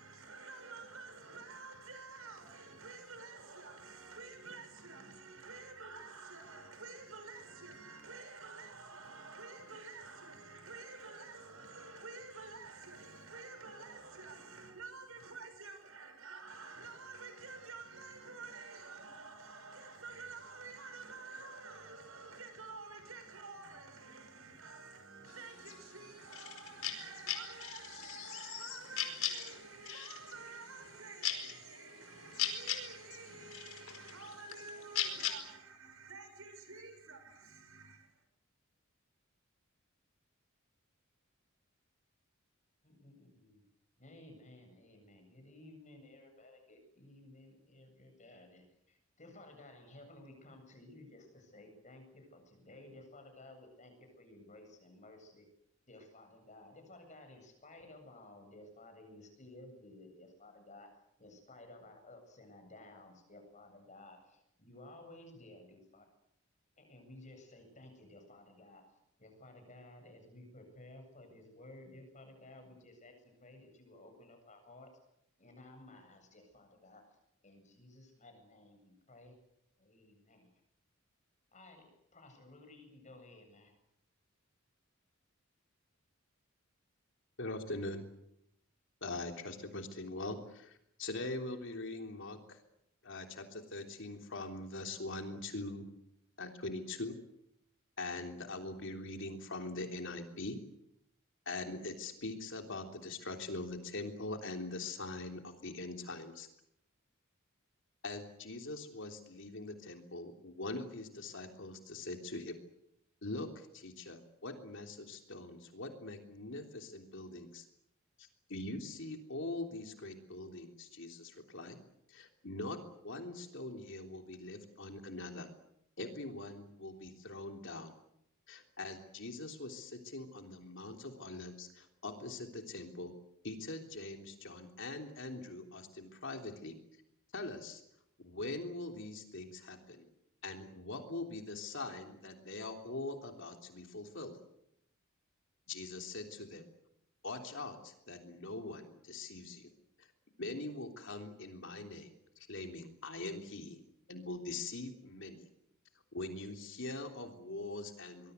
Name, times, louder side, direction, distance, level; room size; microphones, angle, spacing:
voice 1, 0.0-38.2, right 4 dB, 80° right, 6.4 m, -50 dB
sound 1, 25.3-35.3, left 9 dB, 80° left, 4.9 m, -40 dB
voice 2, 42.8-43.6 44.0-55.4 55.9-66.1 66.8-68.8 69.2-74.9 75.4-77.0 77.4-79.3 79.8-80.5 81.5-83.7, left 2 dB, 35° left, 7.9 m, -56 dB
voice 3, 87.4-88.1 89.0-92.6 93.0-95.9 96.4-97.2 98.0-100.6 101.4-106.5 108.0-112.6 113.2-117.6 118.2-121.8 122.1-125.5 126.0-127.9 128.5-133.1 133.4-136.8 137.3-137.8 138.2-140.1 140.4-144.3 145.7-146.7 147.2-149.7 150.0-150.1 150.4-153.8 154.1-155.5 156.1-158.3, left 2 dB, 65° left, 3.4 m, -43 dB
25.0 x 22.0 x 8.2 m
head